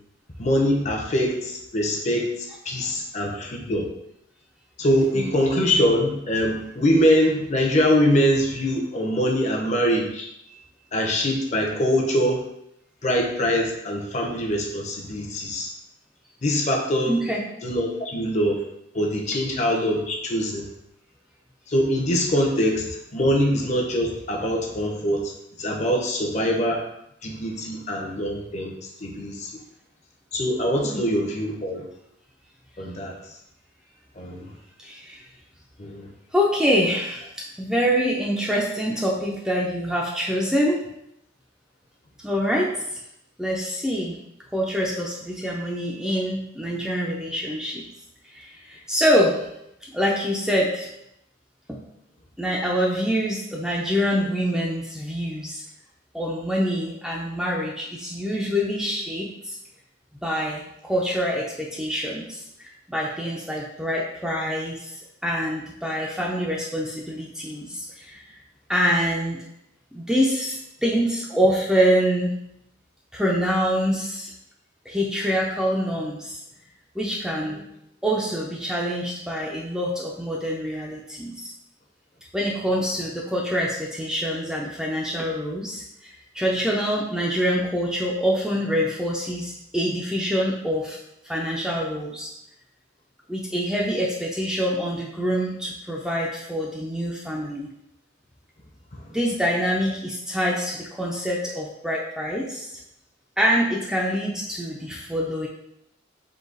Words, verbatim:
money affects respect, peace and freedom. So in conclusion, um women Nigerian women's view on money and marriage are shaped by culture, bride price and family responsibilities. These factors Okay. do not kill love, but they change how love is chosen. So in this context, money is not just about comfort, it's about survival, dignity and long-term stability. So I want to know your view on on that. Um, mm, Okay. Very interesting topic that you have chosen. All right. Let's see cultural responsibility and money in Nigerian relationships. So, like you said, Ni- our views, Nigerian women's views on money and marriage is usually shaped by cultural expectations, by things like bride price, and by family responsibilities. And these things often pronounce patriarchal norms, which can also be challenged by a lot of modern realities. When it comes to the cultural expectations and the financial rules, traditional Nigerian culture often reinforces a division of financial roles with a heavy expectation on the groom to provide for the new family. This dynamic is tied to the concept of bride price and it can lead to the following.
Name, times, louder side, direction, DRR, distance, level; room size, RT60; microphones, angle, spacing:
voice 1, 0.4-3.9 4.8-10.3 10.9-12.4 13.0-15.7 16.4-17.1 17.6-18.6 18.9-20.7 21.7-25.3 25.6-26.8 27.2-28.8 29.0-29.5 30.3-31.9 32.8-33.1 34.2-34.4 35.8-36.1, equal, 35° left, 0 dB, 0.7 m, -23 dB
voice 2, 17.1-17.4 30.8-31.1 34.8-35.2 36.3-40.8 42.2-42.7 43.4-44.2 44.5-47.8 48.3-49.5 49.9-50.9 51.7-51.8 52.4-55.6 56.1-59.6 60.2-65.0 65.2-68.2 68.7-69.4 69.9-72.4 73.1-74.3 74.9-76.4 77.0-77.7 78.0-81.5 82.3-85.8 86.3-91.0 91.2-92.3 93.3-97.7 99.1-102.7 103.4-105.5, equal, 5° right, -3 dB, 0.4 m, -25 dB
3.9 x 2.7 x 3.8 m, 0.79 s
head